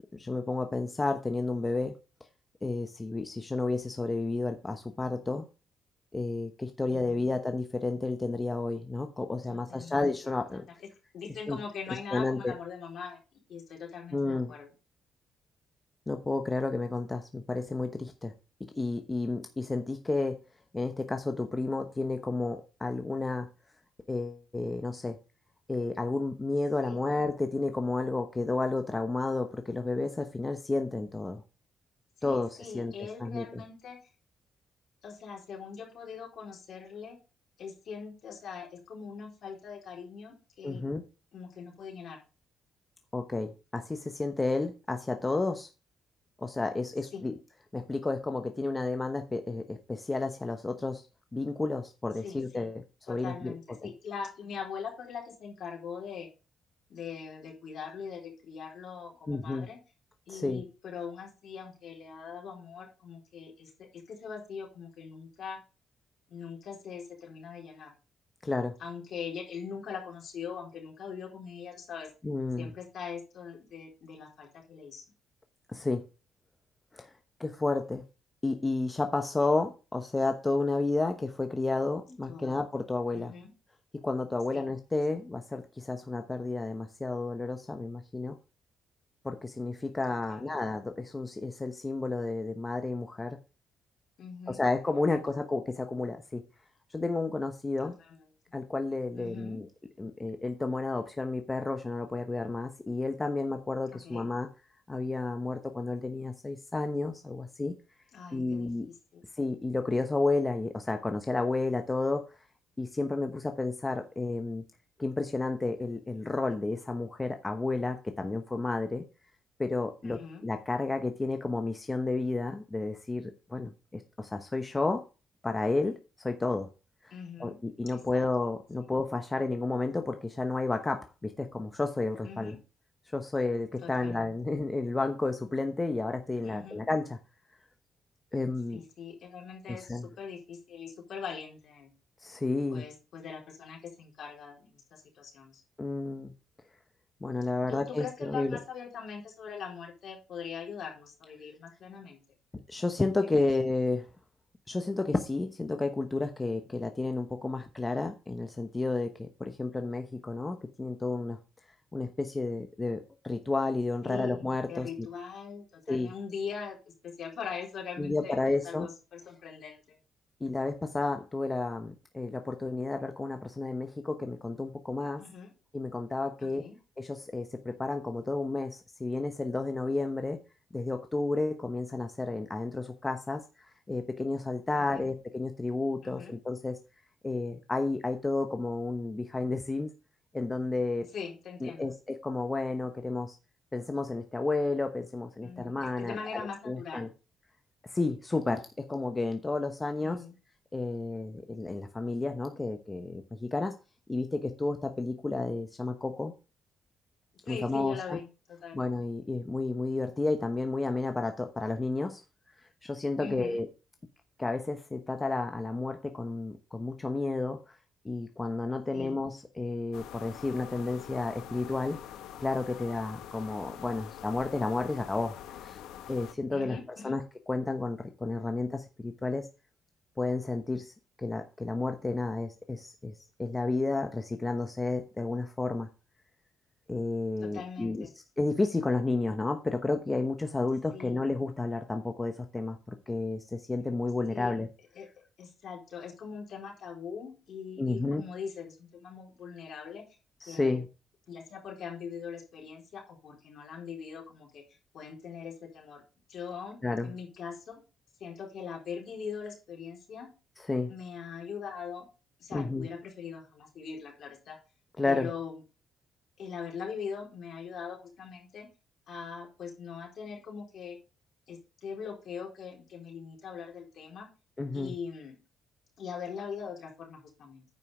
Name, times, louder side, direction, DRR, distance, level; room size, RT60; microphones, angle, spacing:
voice 1, 0.1-2.0 2.6-5.4 6.1-10.7 11.5-11.6 12.1-12.5 14.1-14.5 16.1-18.3 18.7-20.4 20.7-23.5 24.1-25.2 25.7-31.4 32.2-32.9 33.2-33.6 40.6-41.0 43.1-45.7 46.4-47.3 47.7-51.1 51.3-53.5 53.8-53.9 59.3-59.7 60.3-60.6 68.4-68.7 72.2-72.7 75.7-76.0 76.9-77.1 77.4-78.0 78.4-83.3 84.0-88.4 89.2-93.4 94.5-96.4 96.9-98.0 98.5-99.7 100.0-104.5 104.9-107.7 108.3-108.9 109.4-112.2 112.8-114.6 115.0-119.0 119.6-125.0 125.4-126.7 127.0-127.1 127.4-132.5 133.1-137.2 138.3-138.8 139.7-140.1 142.2-142.8 145.8-146.3 147.2-148.6 152.7-154.1 154.7-161.4 161.9-165.1 165.9-166.1 168.0-168.9 170.4-175.2 175.7-176.7 177.0-180.4 180.7-183.4 183.9-186.8 187.2-189.9 190.3-191.1 191.6-193.4 193.7-197.1 197.8-200.2 200.7-203.8 204.1-206.3 207.5-208.2 208.7-212.2 212.8-213.7 214.4-217.7 218.0-222.0 222.4-225.8 226.1-226.8 227.0-227.2 227.5-229.5 230.2-230.9 231.2-233.1 233.4-235.9 236.9-238.1 238.4-244.7 247.8-248.2 250.4-250.9 256.8-257.1 260.7-260.9 262.5-262.9 265.0-265.3 274.6-274.9, left 3 dB, 20° left, 6 dB, 1.0 m, -31 dB
voice 2, 6.9-7.3 9.5-10.1 10.8-10.9 11.1-14.7 26.8-27.0 32.2-34.0 35.0-37.2 37.6-40.8 41.3-42.2 47.1-47.2 52.2-52.7 53.1-56.3 56.9-59.8 60.3-65.6 66.3-67.9 68.8-72.1 72.6-75.0 82.3-82.6 83.1-83.5 84.5-84.7 90.1-90.6 94.2-94.6 95.1-95.5 98.0-98.2 99.1-99.6 104.0-104.3 108.1-109.2 120.0-120.4 127.1-127.6 127.9-128.2 132.2-132.6 133.8-134.3 136.4-136.9 138.7-141.9 142.7-145.6 147.7-152.2 153.3-153.5 164.0-170.0 175.2-175.5 176.5-176.8 184.9-185.1 186.0-186.4 191.1-191.9 195.4-197.1 200.0-200.3 207.5-208.8 213.2-213.6 218.9-219.2 226.5-227.1 237.5-238.1 240.9-241.2 244.3-244.6 245.0-245.1 245.4-250.0 250.5-250.8 251.3-254.6 254.9-256.0 256.3-256.8 257.0-257.8 258.2-260.3 260.9-262.1 262.4-264.6 265.1-265.6 266.4-268.7 269.1-271.0 271.5-274.3 274.7-275.4 276.0-277.6, left 6 dB, 65° left, 0 dB, 4.1 m, -42 dB
sound 1, 219.9-226.3, left 11 dB, 90° left, 0.9 m, -45 dB
9.5 x 5.5 x 5.0 m, 0.32 s
cardioid pair, 90°, 0 cm